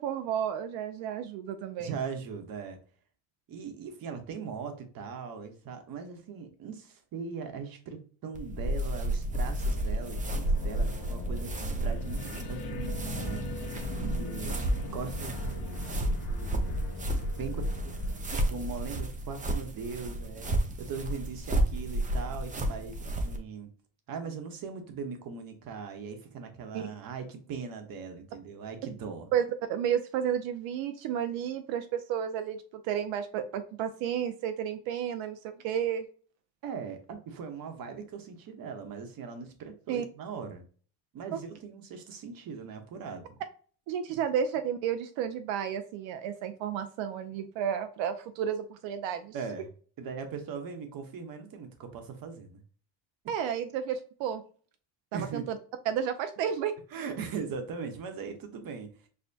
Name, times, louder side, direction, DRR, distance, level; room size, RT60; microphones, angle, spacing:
voice 1, 0.0-1.9 26.7-26.9 29.3-32.6 32.8-36.1 39.9-40.1 41.3-41.4 43.9-49.3 53.3-54.4 55.1-55.4 55.9-56.7, right 9 dB, 90° right, 8 dB, 0.6 m, -32 dB
voice 2, 1.8-2.8 3.5-13.4 14.0-16.8 17.4-17.6 18.5-20.5 20.8-23.7 24.1-29.3 36.6-40.6 41.1-43.2 49.3-49.7 50.0-52.6 55.1-55.5 56.9-59.1, right 5 dB, 50° right, 6 dB, 1.0 m, -40 dB
sound 1, 8.3-23.4, right 1 dB, 20° right, 0.5 m, -32 dB
sound 2, 9.3-19.5, left 2 dB, 45° left, 1.0 m, -41 dB
6.4 x 2.2 x 2.7 m, 0.42 s
cardioid pair, 130°, 44 cm